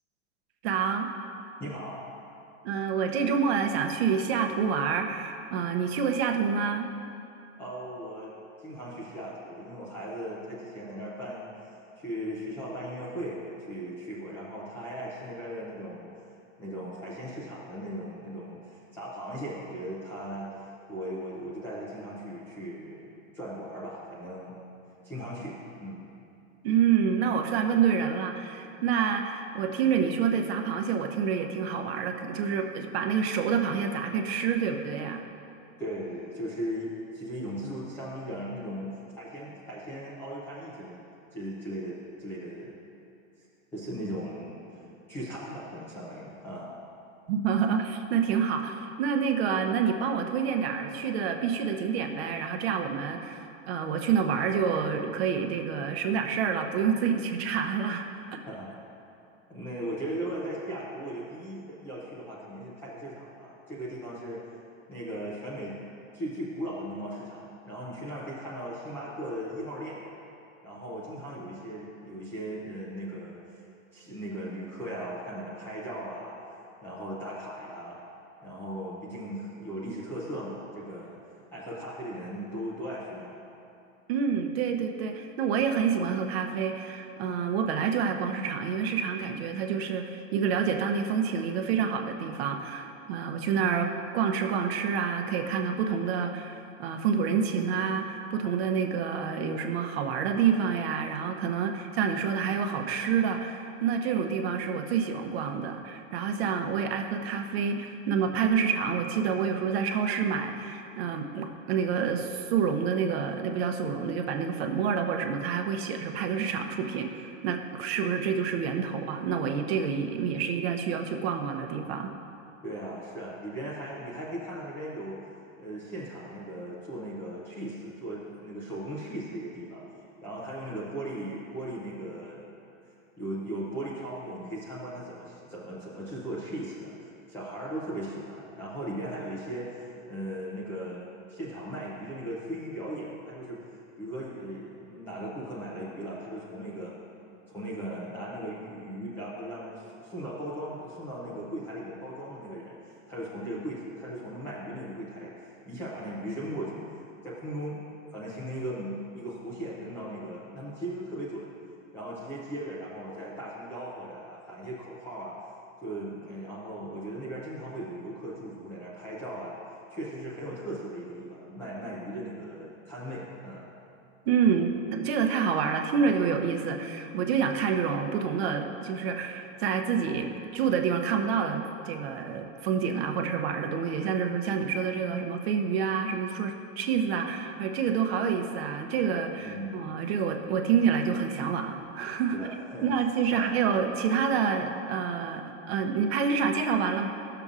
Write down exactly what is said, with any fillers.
早，你好。嗯，我这周末想去西雅图玩儿，呃，你去过西雅图吗？呃，我经常去西雅图，因为我孩子他之前在那儿办去学校办音乐会，我去去过，然后他还爱吃那边的那种那种海鲜市场的那种那种炸螃蟹，我觉得他我我我就带他经常去去转着玩儿吧，反正经常去。嗯。嗯，那我算问对人了。那我听着你说的砸螃蟹，我听着也挺好玩儿的，可就是把那个熟的螃蟹砸开吃，对不对呀？对对对，就是一其实一种自助，相当于点那种海鲜海鲜 all you can eat 的之之类的之类的，就是那种聚餐吧，可能相当于啊。那挺好。那那个，那你帮我推荐点儿去的必去的景点呗，然后这样我们，呃，我去那玩儿就可以这个省点儿事儿了，不用自己去查了。那我觉得如果在西雅图，我觉得第一要去的话，肯定是派克市场了。这个地方是那个全美最最古老的农贸市场，然后你去那儿可以看到星巴克的一号店，然后经常有一些有一些呃那个那个旅客呀，我看在那拍照啊，然后打卡呀，然后毕竟有历史特色嘛，这个爱喝咖啡的人都都爱去那儿。嗯，对对对，那我也很喜欢喝咖啡。嗯，我本来就爱逛市场，因为市场感觉它就是一个了解当地风情一个非常好的地方。呃，我去那儿逛吃逛吃啊，可以看看不同的呃风土人情啊，不同的那个有什么好玩儿的地方呀，然后可能像你说的还有好吃的，那这种地方是我最喜欢逛的。然后像我也爱喝咖啡，那么派克市场，我记得我有时候在超市买。嗯，那个速溶的那个，那不叫速溶，那就把那个粉末的或者什么，它还会写是派克市场出品，那是不是这就是源头啊？那我一这个也也是一定要去要去逛逛的地方。对啊，是啊，里边还你还可以看到那边有呃现场那个做那个 cheese 做那个手工 cheese 的一个地方，然后他用那个玻璃玻璃那个有有玻璃窗户，你可以参观他怎么怎么怎么制作 cheese 的，小孩儿都特别喜欢。然后里边还有一些呃那个现场卖鱼的那个飞鱼表演，他就是比如说呃哪个顾客买了鱼了，他就从那个从那个拿那个鱼鱼，然后让送到包装送到那个柜台里面包装的那个人，他就从这个柜台，他就从卖鱼那个柜台一下把那鱼扔过去，在空中反正形成一个一个弧线，扔到那个他们接的特别准，然后直接接着，然后再大声吆喝呀，喊一些口号啊，就嗯然后我觉得那边经常会有游客驻足在那儿拍照啊，确实是很有特色的一个地方，卖卖鱼的那个摊位。嗯。嗯，这个太好玩了，听着就有意思。我就想看这种不同的，就是在自己住的地方看不到的这个风景啊，或者是玩儿的东西，像这种像你说的这个什么飞鱼啊，什么说 cheese 啊，呃这个都好有意思啊。这个，嗯。呃，这个我我听起来就很向往。是的。那其实还有其他的，呃呃，你派对市场介绍完了吗？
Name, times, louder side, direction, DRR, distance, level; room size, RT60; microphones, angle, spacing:
voice 1, 0.6-1.1 2.6-6.9 26.6-35.2 47.3-53.4 53.7-58.1 84.1-122.1 174.3-192.4 192.8-197.1, right 7 dB, 55° right, 5 dB, 0.7 m, -28 dB
voice 2, 1.6-2.0 7.6-11.5 12.0-16.1 16.6-24.6 25.0-26.0 35.8-41.0 41.3-42.7 43.7-46.7 58.3-58.8 59.5-64.4 64.9-65.8 66.1-70.0 70.6-73.6 73.9-76.4 76.8-78.0 78.4-81.2 81.5-83.4 122.6-125.2 125.6-129.9 130.2-132.4 133.2-141.0 141.3-143.6 144.0-146.9 147.5-157.0 157.2-157.8 158.1-161.5 161.9-165.4 165.8-169.5 169.9-173.7 189.4-190.0 192.3-192.9 193.3-193.4, right 1 dB, 5° left, -9 dB, 0.3 m, -38 dB
13.0 x 6.8 x 2.4 m, 2.7 s
supercardioid pair, 155°, 38 cm